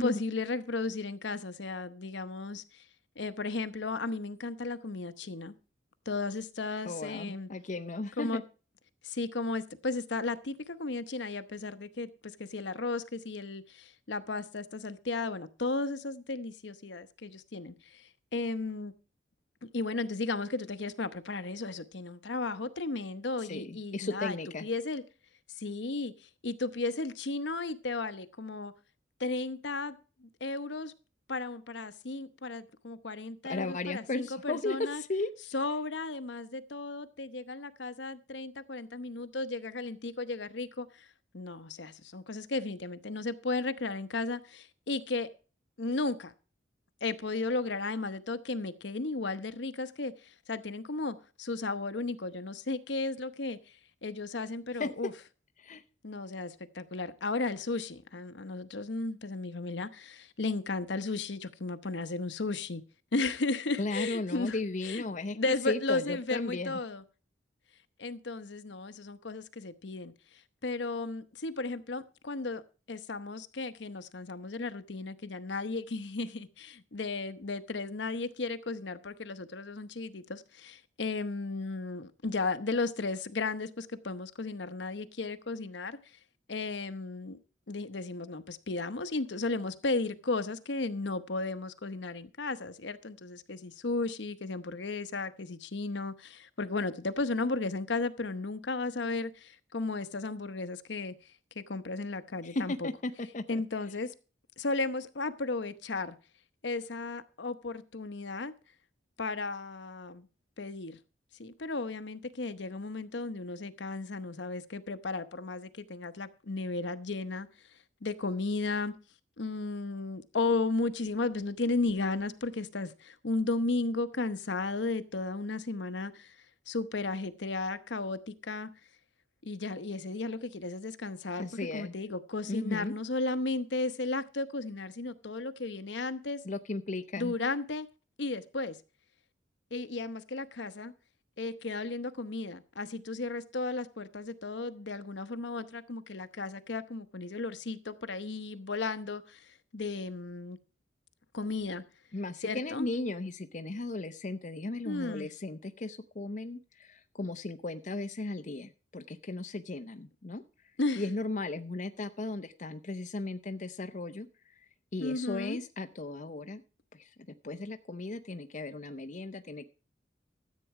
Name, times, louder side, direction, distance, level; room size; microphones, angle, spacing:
voice 1, 0.0-2.8 3.2-5.5 6.1-7.5 8.2-8.4 9.0-18.9 19.6-25.0 25.6-28.7 29.2-30.9 31.3-35.0 35.5-41.1 41.3-45.3 45.8-46.3 47.0-53.8 54.0-55.1 56.0-62.8 63.1-64.6 64.8-65.0 65.3-67.0 68.0-70.1 70.6-72.6 72.9-86.0 86.5-87.4 87.7-101.2 101.5-102.9 103.5-104.1 104.6-106.2 106.6-108.5 109.2-110.3 110.6-111.0 111.4-117.5 118.0-119.0 119.4-126.4 126.7-128.7 129.4-131.4 131.7-136.4 137.2-137.9 138.2-138.8 139.7-140.9 141.4-150.6 151.3-151.8 152.4-152.9 154.8-155.3 160.8-161.0 165.0-165.6, left 3 dB, 70° left, 0.9 m, -34 dB
voice 2, 6.8-8.4 23.5-24.7 33.4-35.3 54.8-54.9 55.6-55.8 63.8-66.8 102.4-103.6 131.4-131.9 132.5-132.9 136.4-137.3 152.1-160.4 161.0-164.5 164.9-166.6 166.9-167.1 167.4-169.7, left 2 dB, 40° left, 0.6 m, -36 dB
13.5 x 8.4 x 4.8 m
head